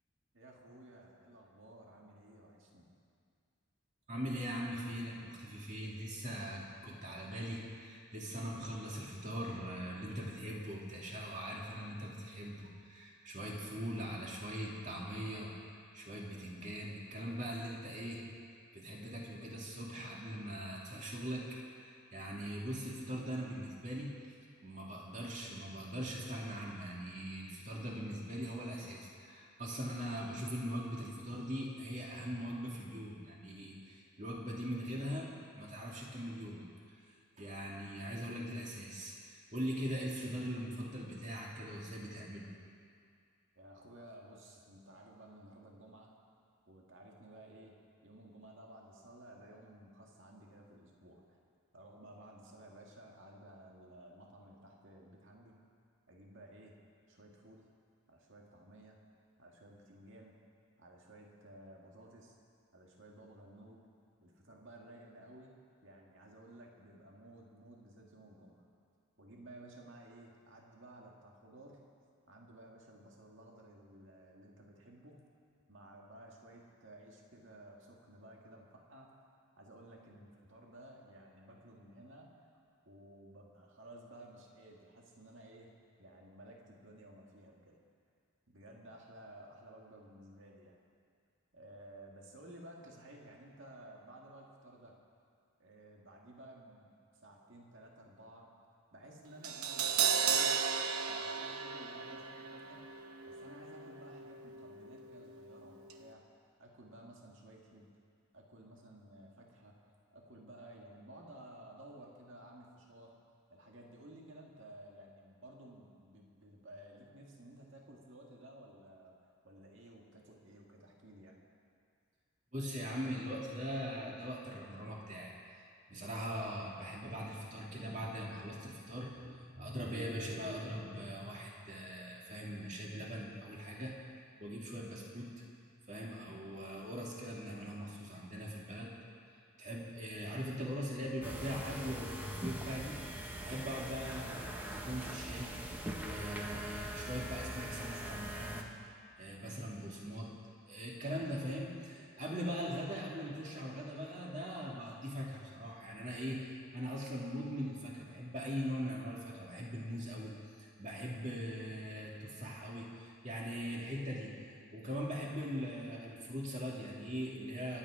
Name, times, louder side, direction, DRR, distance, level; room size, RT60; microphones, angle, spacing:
voice 1, 0.3-2.9 43.6-46.1 46.7-47.8 48.0-51.4 51.7-55.6 56.1-56.7 57.1-57.7 58.1-59.0 59.4-60.4 60.8-62.4 62.7-63.9 64.2-65.5 65.8-68.6 69.2-71.8 72.3-75.2 75.7-79.1 79.6-82.3 82.9-85.7 86.0-87.7 88.5-90.8 91.5-95.0 95.6-96.9 97.2-98.5 98.9-100.6 101.1-102.8 103.2-106.2 106.6-107.9 108.3-109.8 110.1-113.1 113.5-119.1 119.4-121.4, right 1 dB, 60° right, -1 dB, 2.1 m, -55 dB
voice 2, 4.1-15.5 15.9-18.2 18.7-21.4 21.8-24.3 24.6-36.6 36.9-42.5 122.5-125.3 125.6-133.9 134.4-135.3 135.9-138.9 139.6-145.5 146.0-148.7 149.2-150.3 150.7-160.3 160.6-167.8, equal, 35° right, -3 dB, 2.4 m, -41 dB
Crash cymbal, 99.4-105.6 105.9-106.0, right 6 dB, 90° right, 1.0 m, -35 dB
sound 1, 141.2-148.6, right 1 dB, 10° right, 0.9 m, -42 dB
25.0 x 9.2 x 5.0 m, 2.2 s
head